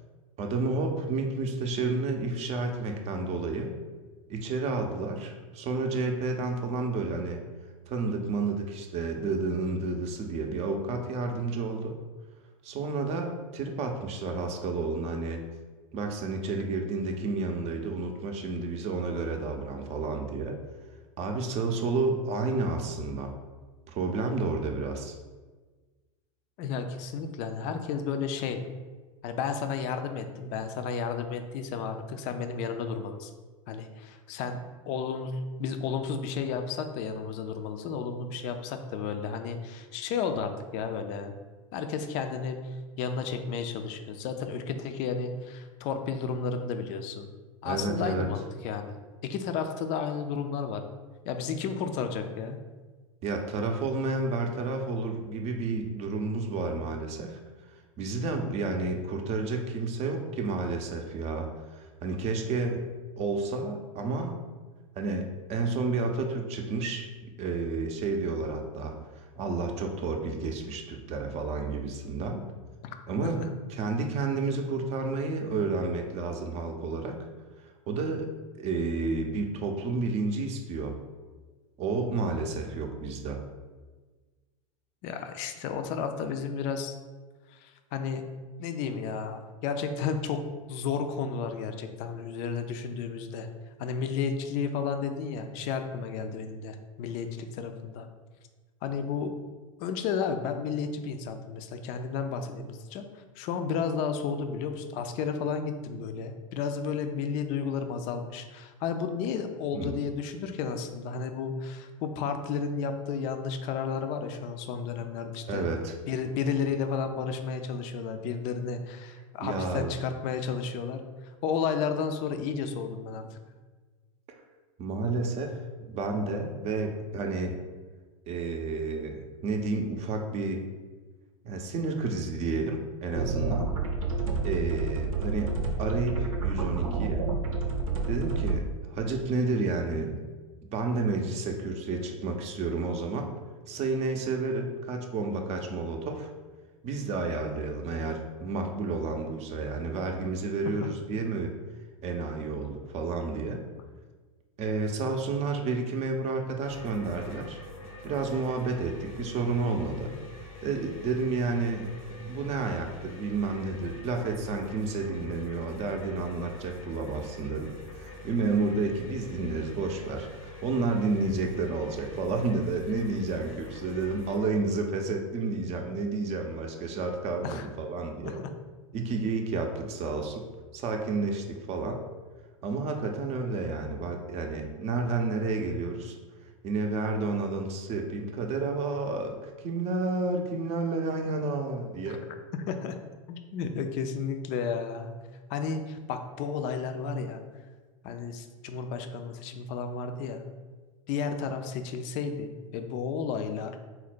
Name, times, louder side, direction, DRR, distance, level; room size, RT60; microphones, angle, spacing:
voice 1, 0.4-3.7 4.3-7.4 7.9-12.0 12.6-15.4 15.9-20.6 21.2-23.3 23.9-25.1 47.6-48.3 53.2-57.4 58.0-61.5 61.7-62.9 63.2-64.3 65.0-67.1 67.4-72.4 73.1-73.4 73.8-77.3 77.9-78.3 78.6-81.0 81.8-83.4 109.7-110.0 115.5-115.9 119.4-120.0 124.8-125.6 125.9-127.6 128.3-130.7 131.4-133.7 134.4-135.5 135.8-137.3 138.1-140.3 140.7-143.3 143.7-146.3 146.8-151.5 152.0-153.6 154.6-157.6 158.0-160.1 160.6-161.9 162.2-178.4 178.9-180.5 180.7-182.0 182.6-186.2 186.6-192.3, right 3 dB, 35° right, 4 dB, 0.6 m, -30 dB
voice 2, 26.6-28.6 29.2-33.3 33.7-41.3 41.7-42.6 43.0-47.3 47.6-48.9 49.2-50.8 51.3-52.6 72.8-72.9 73.2-73.5 85.0-86.9 87.5-88.3 88.6-90.4 90.7-93.5 93.8-98.1 98.8-99.4 99.8-103.0 103.4-115.6 116.1-121.0 121.4-123.4 177.4-177.7 178.2-178.5 192.7-193.0 193.3-195.1 195.5-197.4 198.0-200.4 201.1-203.7, left 6 dB, 45° left, 7 dB, 0.4 m, -32 dB
sound 1, 133.2-138.6, right 4 dB, 80° right, 0.6 m, -29 dB
The arrival of the lord of the flies, 156.6-174.5, left 1 dB, 80° left, 0.8 m, -45 dB
3.9 x 2.1 x 4.2 m, 1.3 s
hypercardioid pair, 95°, 18 cm